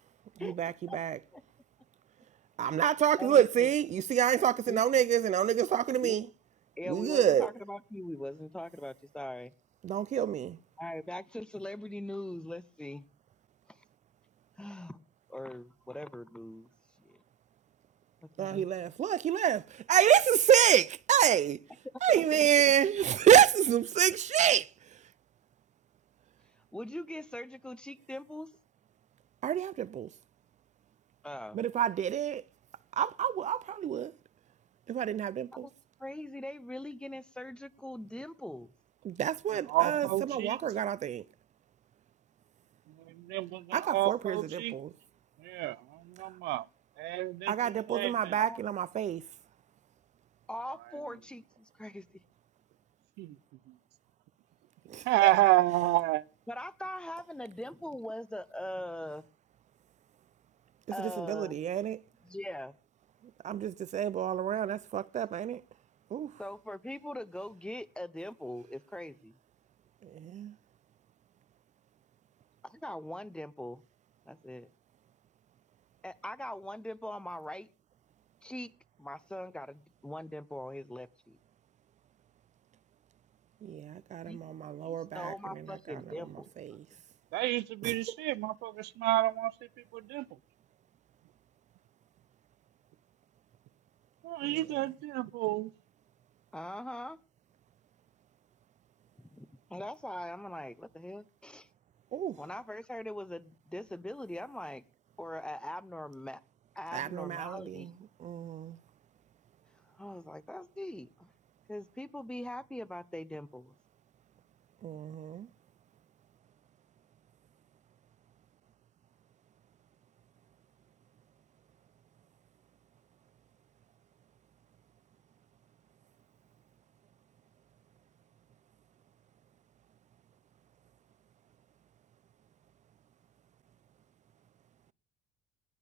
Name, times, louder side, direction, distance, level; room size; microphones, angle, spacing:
voice 1, 0.4-1.2 2.6-6.3 6.9-7.5 9.8-10.6 18.4-21.6 22.0-24.7 29.4-30.1 31.5-32.4 33.0-34.1 34.9-35.7 39.0-41.2 43.7-44.9 47.5-49.2 54.9-55.3 61.0-62.0 63.4-65.6 66.1-66.3 70.0-70.5 83.6-86.2 86.6-86.8 87.8-87.9 94.4-94.6 102.1-102.4 106.9-107.9 108.2-108.8 114.8-115.5, right 10 dB, 45° right, 0.5 m, -28 dB
voice 2, 3.2-3.7 4.7-4.8 6.0-6.1 6.8-9.5 10.8-13.1 14.6-15.0 15.3-16.7 17.0-17.2 18.2-18.7 26.7-28.5 31.2-31.6 35.6-35.7 36.0-38.7 48.4-48.6 50.5-52.2 56.5-59.2 60.9-61.6 62.2-62.7 66.4-69.3 72.6-73.8 74.2-74.7 76.0-77.7 78.4-78.7 79.0-81.4 84.3-84.4 84.9-86.5 96.5-97.2 99.2-101.7 102.4-104.8 105.2-106.4 106.8-107.9 110.0-111.3 111.7-113.7, left 1 dB, 5° left, 0.8 m, -42 dB
voice 3, 39.7-40.6 43.0-44.7 45.4-46.7 47.0-48.3 53.2-53.3 55.0-56.2 87.3-89.5 89.9-90.3 94.2-95.7, right 17 dB, 85° right, 0.6 m, -30 dB
19.5 x 6.8 x 5.3 m
cardioid pair, 110°, 17 cm